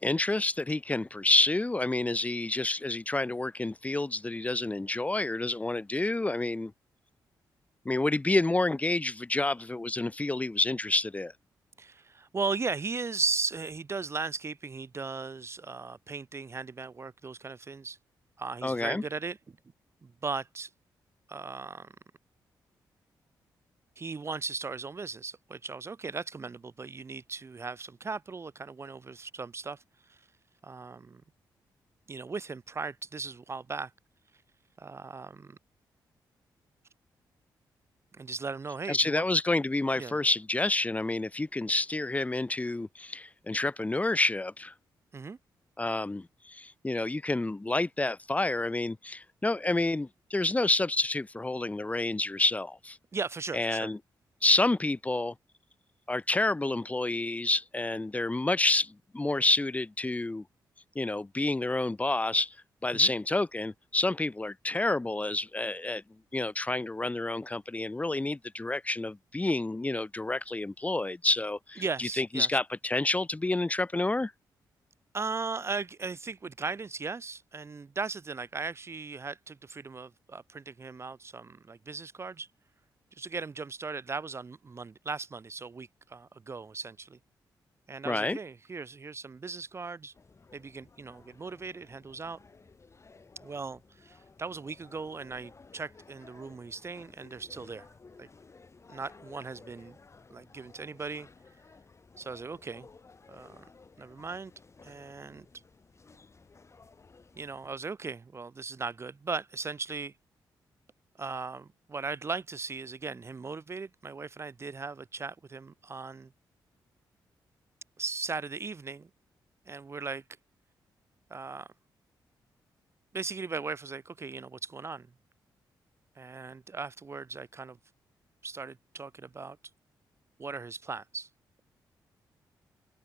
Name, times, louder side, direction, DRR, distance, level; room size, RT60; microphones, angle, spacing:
voice 1, 0.0-6.7 7.8-11.3 18.6-19.0 38.9-44.7 45.8-53.0 53.5-54.0 54.4-55.3 56.1-60.4 60.9-62.5 62.8-66.0 66.3-74.3 88.0-88.4, left 2 dB, 20° left, 1.0 m, -29 dB
voice 2, 11.8-18.0 18.4-19.6 20.0-20.7 21.3-21.9 24.0-29.8 30.1-30.2 30.6-31.2 32.1-33.9 34.8-35.6 38.1-39.2 40.0-40.2 45.1-45.4 53.1-53.9 62.9-63.1 71.8-72.5 75.1-82.5 83.2-87.2 87.9-90.1 90.5-92.4 93.4-97.9 98.2-98.3 98.9-100.0 100.3-101.3 102.2-102.9 103.3-103.6 104.0-104.5 104.8-105.5 107.3-110.1 111.2-116.3 118.0-119.1 119.7-120.2 121.3-121.7 123.1-125.1 126.2-127.8 128.4-129.6 130.4-131.3, right 4 dB, 35° right, 0.6 m, -37 dB
sound 1, 90.1-107.8, left 4 dB, 35° left, 6.2 m, -56 dB
open air
cardioid pair, 75°, 8 cm